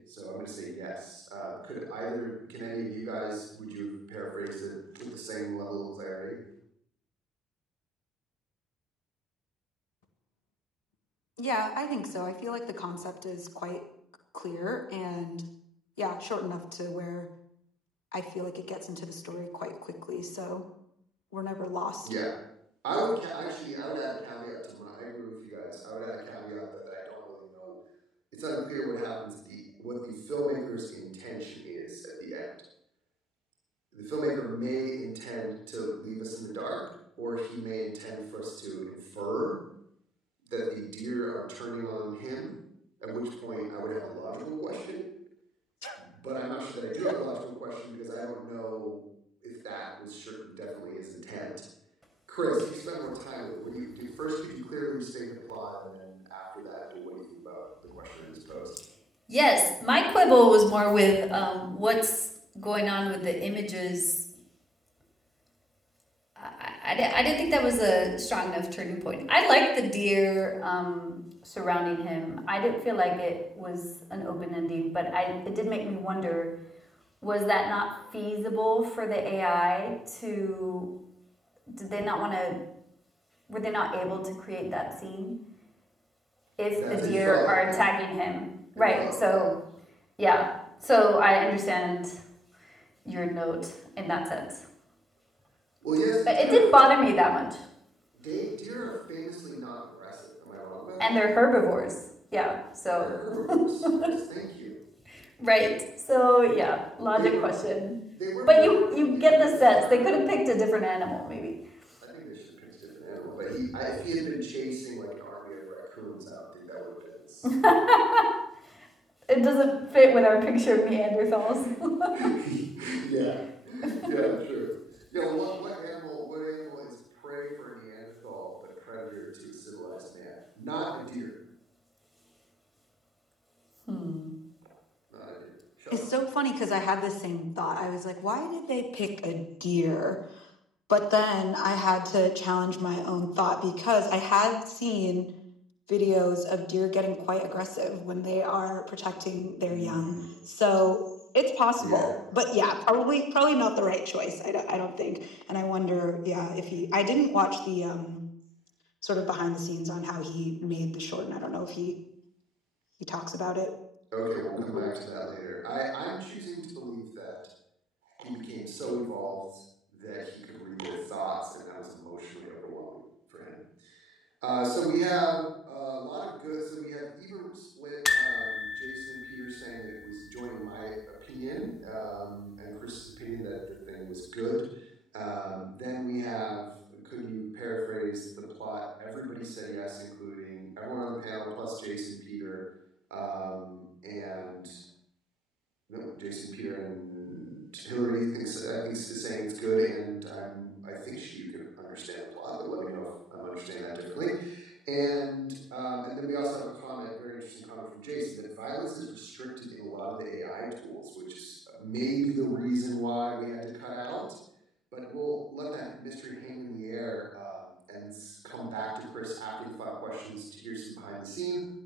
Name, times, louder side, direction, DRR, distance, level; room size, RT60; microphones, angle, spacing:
voice 1, 0.1-6.4 22.0-22.3 22.8-27.7 28.3-32.5 33.9-36.8 37.2-39.6 40.5-42.5 43.0-45.1 46.0-49.0 49.4-51.6 52.3-57.7 57.9-58.8 86.8-87.8 88.8-89.4 95.8-96.6 98.2-101.3 103.0-103.6 104.0-104.7 107.2-107.5 108.1-108.8 109.1-109.2 109.8-110.1 112.0-117.5 121.4-121.9 122.1-123.4 123.7-124.7 125.1-131.3 135.1-135.5 135.8-136.0 149.6-150.3 151.8-152.2 152.9-153.0 164.1-167.4 168.1-169.6 169.9-173.0 173.3-192.6 193.1-194.8 195.9-214.4 214.9-221.6, right 2 dB, 75° right, 1 dB, 3.8 m, -35 dB
voice 2, 11.4-13.8 14.3-15.4 16.0-17.3 18.1-19.7 20.1-20.7 21.3-22.1 45.8-46.0 47.0-47.1 135.9-140.5 140.9-145.3 145.9-150.2 150.5-151.0 151.3-158.2 159.0-161.9 163.1-163.7 164.7-164.9, left 2 dB, 85° left, 3 dB, 1.8 m, -29 dB
voice 3, 59.3-62.2 62.5-64.1 66.4-73.8 74.1-76.5 77.2-80.9 81.8-82.6 83.5-85.3 86.6-88.5 88.8-89.5 90.2-92.2 93.0-94.5 96.3-97.7 101.0-101.9 102.3-102.6 102.8-103.1 103.5-104.1 105.1-105.8 106.1-107.9 108.5-111.5 117.4-118.9 119.3-122.2 133.9-134.3, equal, 5° right, 2 dB, 7.0 m, -25 dB
sound 1, 178.1-181.1 181.4-181.6 181.8-181.9 183.2-183.7 184.2-184.3, left 3 dB, 30° left, 1.8 m, -33 dB
15.5 x 11.0 x 7.2 m, 0.70 s
figure-of-eight pair, 45°, 0 cm